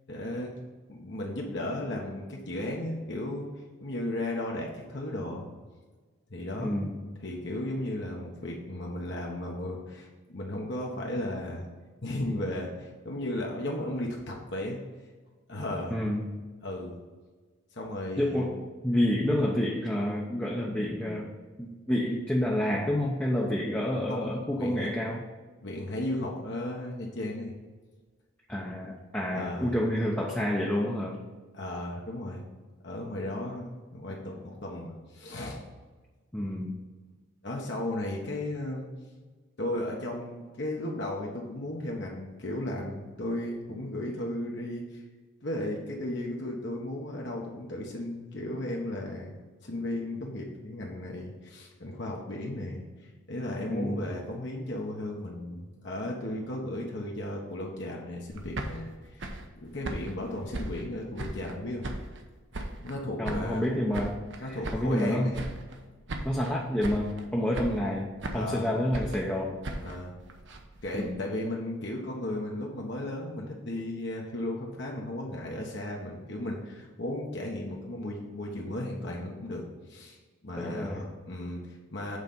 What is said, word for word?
để mình giúp đỡ làm các dự án á, kiểu, giống như ra đo đạc các thứ đồ. Thì đó, Ừm. thì, kiểu, giống như là một việc mà mình làm mà vừa mình hông có phải là nghiêng về giống như là giống ông đi thực tập vậy á. Ờ, Ừm. ừ, xong rồi Được một viện đó là viện, ờ, gọi là, viện, ờ, viện trên Đà Lạt, đúng hông? Hay là viện ở ở ở Hông, khu công viện nghệ cao? Viện Hải Dương học ở Nha Trang ấy. À, à, u Ờ. trong đi thực tập xa vậy luôn á hả? Ờ, đúng rồi, ở ngoài đó ngoài tuần một tuần à. Ừm. Đó, sau này cái, ơ, tôi ở trong cái lúc đầu thì tôi cũng muốn theo ngành, kiểu, làm tôi cũng gửi thư đi với lại cái tư duy của tôi, tôi muốn ở đâu tôi cũng tự xin, kiểu, em là sinh viên tốt nghiệp cái ngành này, ngành khoa học biển này, ý là em muốn Ồ. về cống hiến cho quê hương mình. Ở tôi có gửi thư cho Cù Lao Chàm nè, xin việc nè, cái viện Bảo tồn sinh quyển ở Cù Lao Chàm biết hông? Nó thuộc, Hông, hông à, biết nhưng mà nó thuộc hông biết Hội nhưng mà nó An ấy. nó xa lắc vậy mà, ông ở trong này, ông sinh ra Ờ. lớn lên Sài Gòn. Ờ, kệ, Ừm. tại vì mình, kiểu, con người mình lúc mà mới lớn mình thích đi, a, phiêu lưu khám phá, mình hông có ngại ở xa, mình, kiểu, mình muốn trải nghiệm một cái môi môi trường mới hoàn toàn luôn cũng được. Mà, Đúng rồi. ừm, mà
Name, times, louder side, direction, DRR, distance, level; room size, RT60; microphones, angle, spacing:
voice 1, 0.1-0.5 0.9-5.5 6.3-6.8 7.2-11.7 12.0-14.8 15.5-15.9 16.6-17.0 17.7-18.6 24.1-24.9 25.6-27.5 29.3-29.8 31.5-32.4 32.8-35.6 37.4-38.9 39.6-45.0 45.4-49.4 49.6-52.8 53.3-59.2 59.6-61.9 62.8-63.6 64.4-65.4 68.3-68.7 69.8-70.2 70.8-80.2 80.4-82.2, left 1 dB, 55° left, -1 dB, 1.2 m, -35 dB
voice 2, 6.6-7.0 15.9-16.3 18.2-21.3 21.6-25.2 28.5-31.2 36.3-36.8 53.7-54.0 63.2-65.4 66.2-69.6 70.9-71.2 80.6-81.1, left 1 dB, 10° left, -3 dB, 0.7 m, -29 dB
sound 1, 58.3-61.6 61.8-63.0 63.2-65.1 65.3-65.8 66.1-66.5 66.8-67.2 67.5-68.6 68.9-71.1, right 1 dB, 60° right, 0.9 m, -38 dB
8.2 x 4.0 x 5.5 m, 1.4 s
head